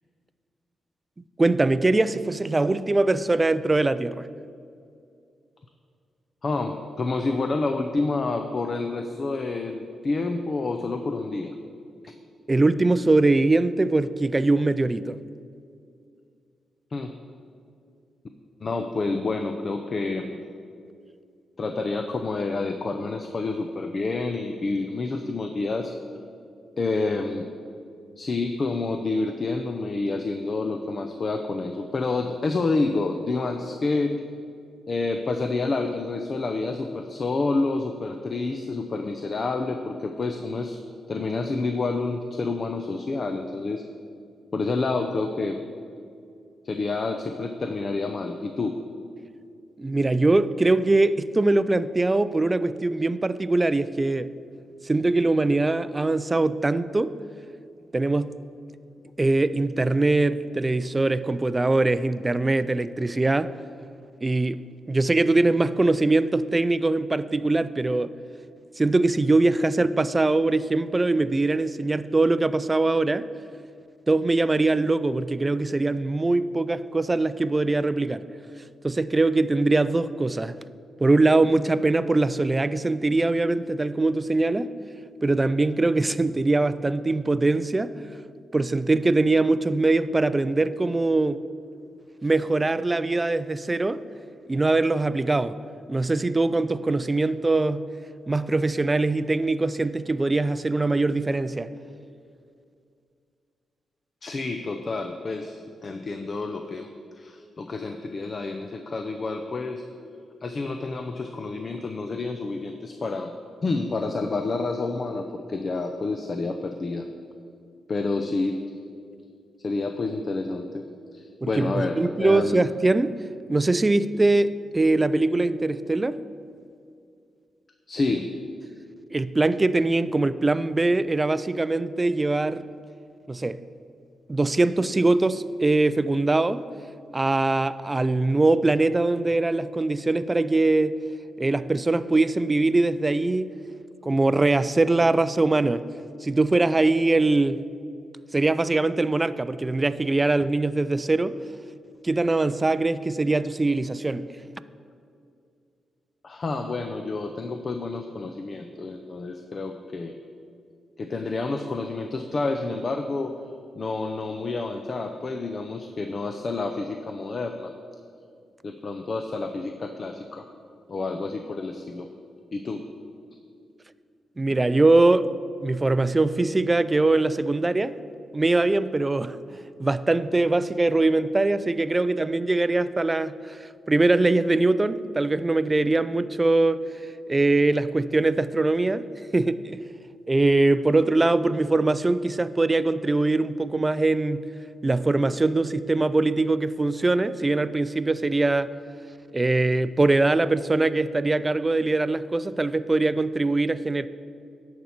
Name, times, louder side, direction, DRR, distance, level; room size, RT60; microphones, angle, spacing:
voice 1, 1.4-4.3 12.5-15.2 49.8-54.3 54.8-57.1 57.9-58.4 59.2-63.5 64.2-64.6 64.9-68.1 68.8-73.3 74.1-78.3 78.8-80.6 81.0-84.7 85.2-87.9 88.5-91.4 92.2-94.0 94.5-95.6 95.9-97.9 98.3-101.7 121.4-123.2 123.5-126.2 129.1-132.7 133.3-133.6 134.3-136.6 137.1-141.0 141.4-143.5 144.0-145.9 146.2-147.6 148.3-151.4 152.0-154.3 174.4-175.3 175.6-178.0 178.3-179.4 179.8-186.9 187.3-189.1 189.3-189.8 190.3-194.5 194.8-198.7 199.3-204.1, right 2 dB, 20° right, 14 dB, 0.3 m, -22 dB
voice 2, 6.4-11.5 16.9-17.1 18.6-20.4 21.6-25.9 26.8-27.5 28.2-34.2 34.9-40.8 41.1-43.9 44.5-45.6 46.6-48.8 104.2-106.9 107.1-109.8 110.4-113.3 113.6-117.1 117.9-118.6 119.6-120.9 121.1-122.7 127.9-128.3 156.2-160.1 161.0-163.3 163.7-167.7 168.6-170.5 170.9-172.1 172.5-172.8, left 3 dB, 40° left, 6 dB, 0.5 m, -28 dB
10.5 x 4.4 x 7.0 m, 2.4 s
cardioid pair, 90°, 0 cm